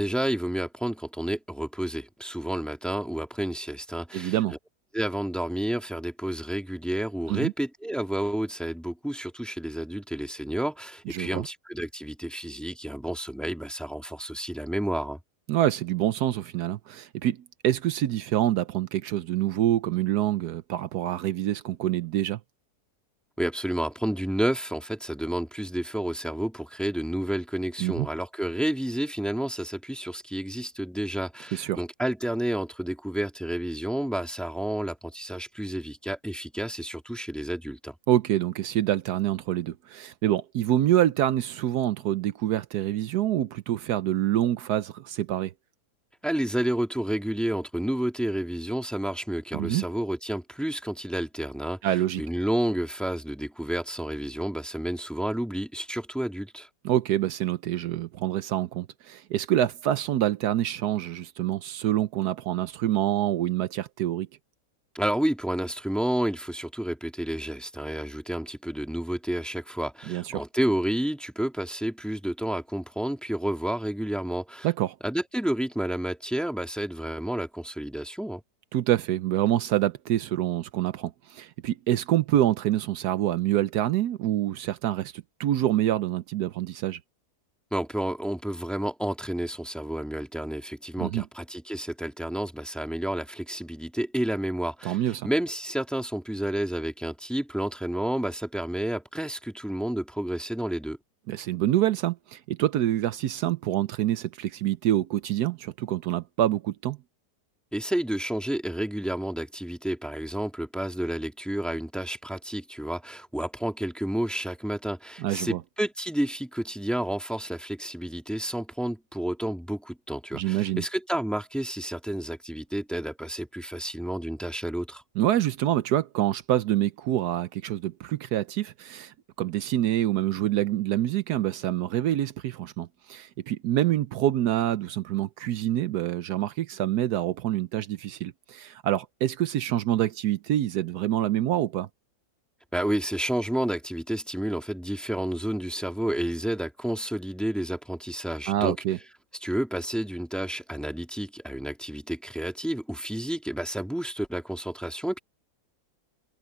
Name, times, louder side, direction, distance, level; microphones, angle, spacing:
voice 1, 0.0-4.4 4.9-15.2 23.4-37.9 46.2-56.7 64.9-74.7 75.0-78.4 87.7-101.0 107.7-125.0 142.7-148.8 149.4-155.2, right 1 dB, ahead, 2.2 m, -30 dB
voice 2, 4.1-4.5 7.3-7.5 11.1-11.5 15.5-22.4 27.8-28.1 31.5-31.8 38.1-45.5 49.5-49.8 51.8-52.2 56.8-64.3 70.1-70.4 74.6-75.0 78.7-87.0 91.0-91.2 94.8-95.3 101.3-107.0 115.2-115.6 120.3-120.8 125.2-141.9 148.5-149.0, right 12 dB, 80° right, 1.2 m, -26 dB
omnidirectional pair, 1.7 m